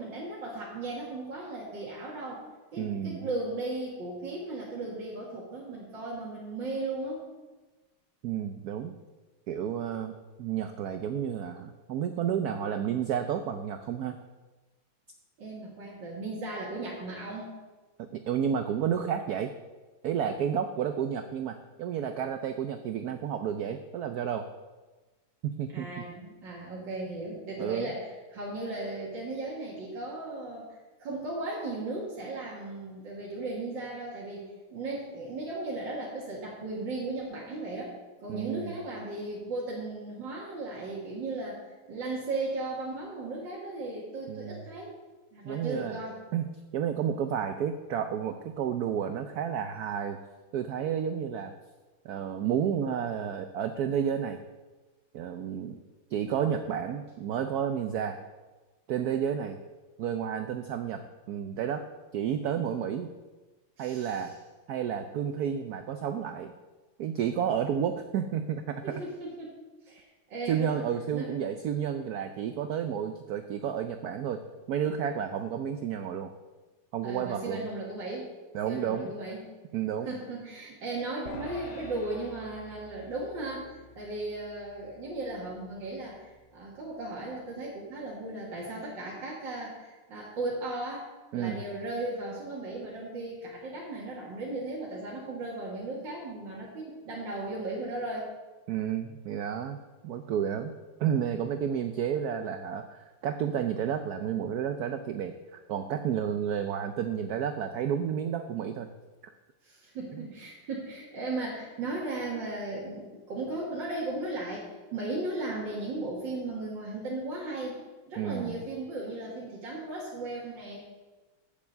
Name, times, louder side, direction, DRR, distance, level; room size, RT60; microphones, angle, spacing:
voice 1, 0.0-2.4 2.7-7.2 15.4-17.5 25.7-30.7 31.0-37.9 38.2-41.6 41.9-44.9 45.3-46.2 63.8-64.3 68.8-70.8 71.1-71.3 77.0-78.3 78.6-79.5 80.0-83.7 84.0-91.1 91.3-98.3 109.6-117.8 118.1-120.8, right 2 dB, 60° right, -6 dB, 2.4 m, -36 dB
voice 2, 2.8-3.3 8.2-9.0 9.5-14.2 18.0-19.5 20.0-24.5 25.4-25.9 27.6-27.9 38.3-38.7 44.3-44.6 45.4-46.0 46.3-50.2 50.5-51.5 52.0-54.4 55.1-55.8 56.1-58.2 58.9-59.6 60.0-61.8 62.1-63.2 63.8-64.4 64.7-66.5 67.0-69.0 70.5-74.4 74.7-76.3 76.9-77.6 78.5-79.1 79.7-80.1 91.3-91.6 98.7-100.7 101.0-108.9 109.2-109.3 110.1-110.2 118.2-118.6, right 8 dB, 80° right, 8 dB, 0.8 m, -31 dB
sound 1, 81.3-87.6, left 3 dB, 55° left, 1.7 m, -50 dB
7.2 x 7.1 x 8.0 m, 1.2 s
omnidirectional pair, 2.3 m